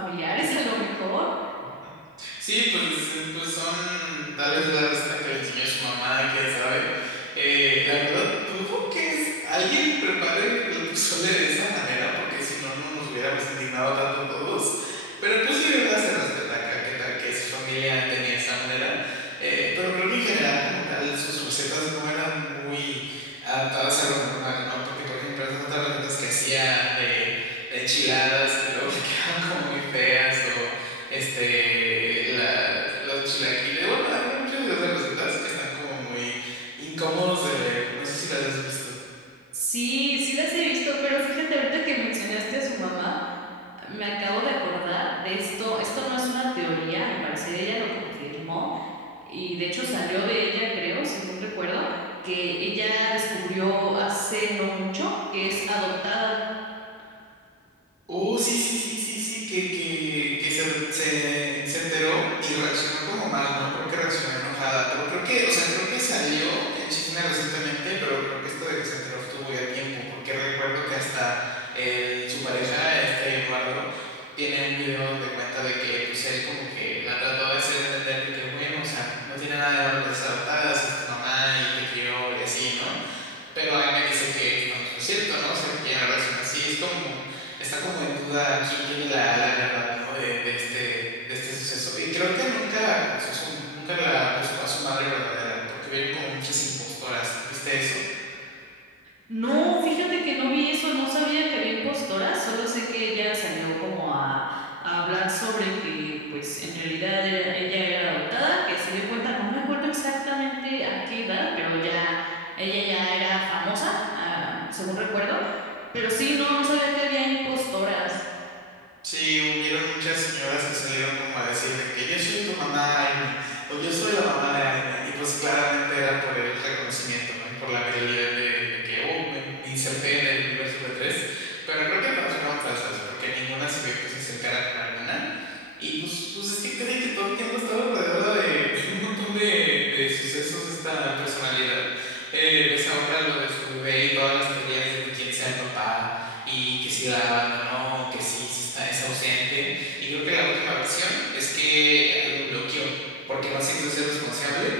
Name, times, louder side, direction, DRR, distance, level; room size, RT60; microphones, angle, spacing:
voice 1, 0.0-1.5 39.5-43.4 43.8-48.9 49.3-56.4 99.3-115.6 115.9-118.2, right 1 dB, 35° right, -4 dB, 0.9 m, -26 dB
voice 2, 2.2-39.0 58.1-98.6 119.0-152.9 153.3-154.7, equal, 20° right, -8 dB, 1.3 m, -26 dB
7.7 x 3.0 x 4.1 m, 2.3 s
head